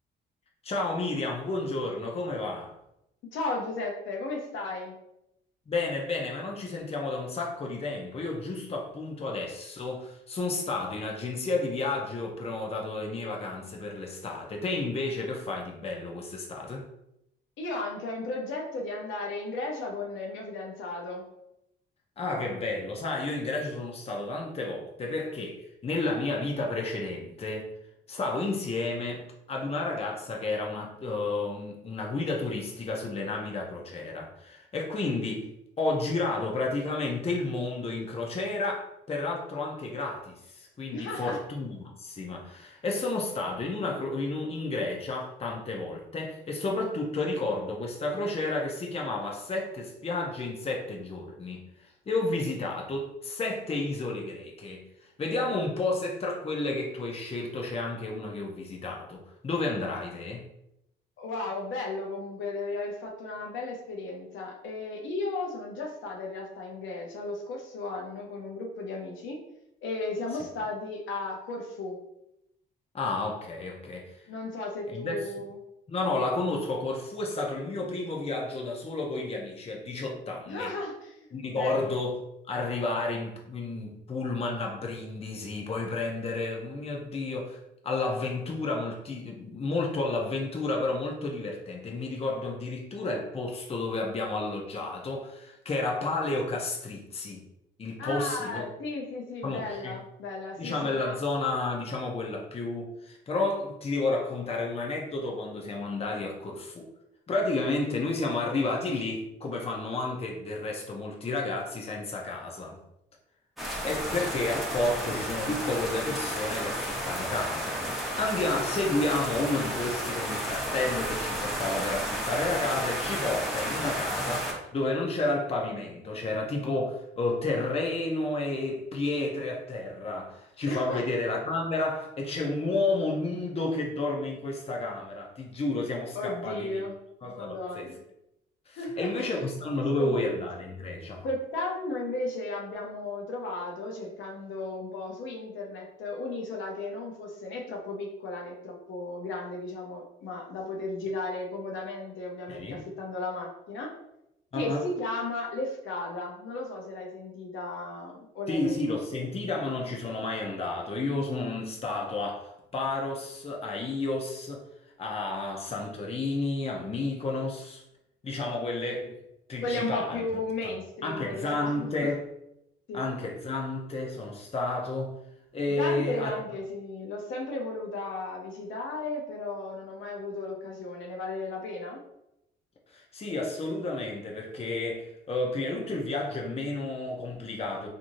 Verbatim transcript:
Ciao Miriam, buongiorno, come va? Ciao Giuseppe, come stai? Bene, bene, ma non ci sentiamo da un sacco di tempo. Io giusto appunto adesso sono stato in agenzia di viaggio e ho prenotato le mie vacanze per l'estate. Te invece che fai di bello quest'estate? Io anche ho in progetto di andare in Grecia con il mio fidanzato. Ah, che bello, sai, io in Grecia sono stato tante volte perché nella mia vita precedente stavo insieme ad una ragazza che era una, ehm, una guida turistica sulle navi da crociera e quindi ho girato praticamente il mondo in crociera, peraltro anche gratis, quindi fortuna massima. E sono stato in, una cro- in un- in Grecia tante volte e soprattutto ricordo questa crociera che si chiamava Sette spiagge in sette giorni e ho visitato sette isole greche. Vediamo un po' se tra quelle che tu hai scelto c'è anche una che ho visitato. Dove andrai te? Wow, bello comunque, devi aver fatto una bella esperienza. E io sono già stata in realtà in Grecia lo scorso anno con un gruppo di amici e siamo Sì. stati a Corfù. Ah, ok, ok. Non so se E tu... adesso... No, no, la conosco. Corfù è stato il mio primo viaggio da solo con gli amici a diciotto anni. Mi Bello. ricordo arrivare in, in pullman a Brindisi, poi prendere, mio Dio, all'avventura, molti- molto all'avventura, però molto divertente. Mi ricordo addirittura il posto dove abbiamo alloggiato, che era Paleo Castrizzi, il Ah, posto, sì, sì, sì, bella, conosci? bella, sì, Diciamo è sì. la zona, diciamo quella più... Però ti devo raccontare un aneddoto quando siamo andati a Corfù. Praticamente noi siamo arrivati lì, come fanno anche del resto molti ragazzi, senza casa. E perché a Porto ci sono tutte quelle persone che affittano casa. Andiamo, seguiamo uno di questi con il cartello che ci portava per affittare la casa e ci porta in una casa dove non c'era il pavimento, c'era tipo eh, terreno e pietre a terra. Ci fa vedere la camera e c'è un uomo nudo che dorme in questa camera. Ti giuro, siamo scappati via. Oddio, Cosa Madonna. pazzesca. E invece quest'anno dove vuoi andare in Grecia? Quest'anno invece abbiamo trovato, cercando un po' su internet, un'isola che non fosse né troppo piccola né troppo grande, diciamo, ma da poter girare comodamente, ovviamente Sì. affittando la macchina, che si Ah. chiama Lefkada. Non lo so se l'hai sentita o l'hai Sì, mai sì, l'ho visto. sentita, ma non ci sono mai andato. Io sono stato a Paros, a Ios, a Santorini, a Mykonos, diciamo quelle Quelle un po' principali. più mainstream, Anche diciamo. Zante, Sì. anche Zante sono stato. E Zante a- anche sì, l'ho sempre voluta visitare, però non ho mai avuto l'occasione. Ne vale la pena? Sì, assolutamente, perché eh, prima di tutto il viaggio è meno complicato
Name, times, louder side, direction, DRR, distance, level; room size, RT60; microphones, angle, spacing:
voice 1, 0.6-2.7 5.7-16.8 22.2-27.7 28.1-35.5 35.8-54.8 55.2-60.4 72.9-74.3 74.9-75.2 75.9-80.7 81.3-82.2 82.5-97.4 97.8-98.6 99.4-100.0 100.6-106.9 107.3-112.8 113.8-117.8 118.2-136.8 137.2-137.9 138.7-141.2 152.5-152.8 154.5-154.9 158.5-164.6 165.0-167.8 168.2-169.1 169.5-170.3 171.0-172.2 172.9-175.2 175.5-176.4 182.9-187.9, left 2 dB, 30° left, 0 dB, 0.6 m, -31 dB
voice 2, 3.3-5.0 17.6-21.2 40.9-41.4 61.2-69.4 69.8-71.9 74.3-75.6 80.5-82.0 98.0-101.2 130.7-131.0 136.1-137.0 137.3-137.9 138.8-139.4 139.7-140.3 141.2-153.9 154.5-158.8 169.6-172.1 172.9-173.0 175.8-182.0, left 2 dB, 80° left, 0 dB, 0.7 m, -35 dB
sound 1, 113.6-124.5, equal, ahead, 0.8 m, -32 dB
2.9 x 2.6 x 2.6 m, 0.83 s
cardioid pair, 90°, 20 cm